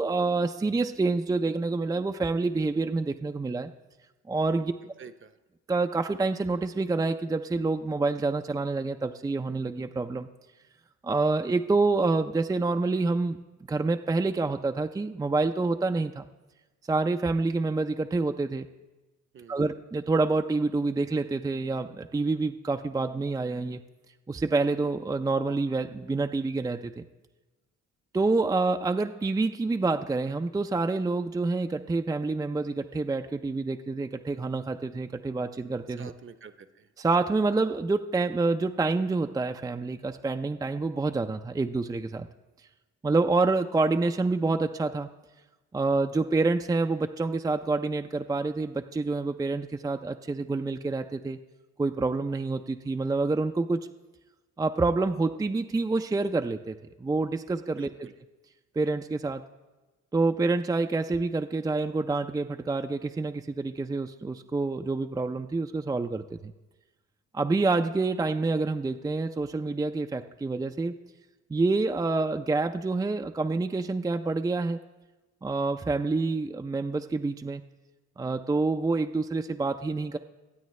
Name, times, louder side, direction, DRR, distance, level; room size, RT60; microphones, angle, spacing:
voice 1, 0.0-3.7 4.3-4.7 5.7-10.3 11.0-13.4 13.7-16.3 16.9-18.7 19.5-23.8 24.3-27.0 28.1-36.1 37.0-42.3 43.0-45.1 45.7-51.4 51.8-53.8 54.6-57.9 58.8-59.4 60.1-66.5 67.3-70.9 71.5-74.8 75.4-77.6 78.2-80.2, right 3 dB, 15° right, 6 dB, 0.4 m, -27 dB
voice 2, 5.0-5.3 19.3-19.7 36.0-36.9 57.8-58.1, right 6 dB, 40° right, 11 dB, 0.8 m, -48 dB
22.5 x 8.6 x 3.2 m, 1.2 s
cardioid pair, 90°, 30 cm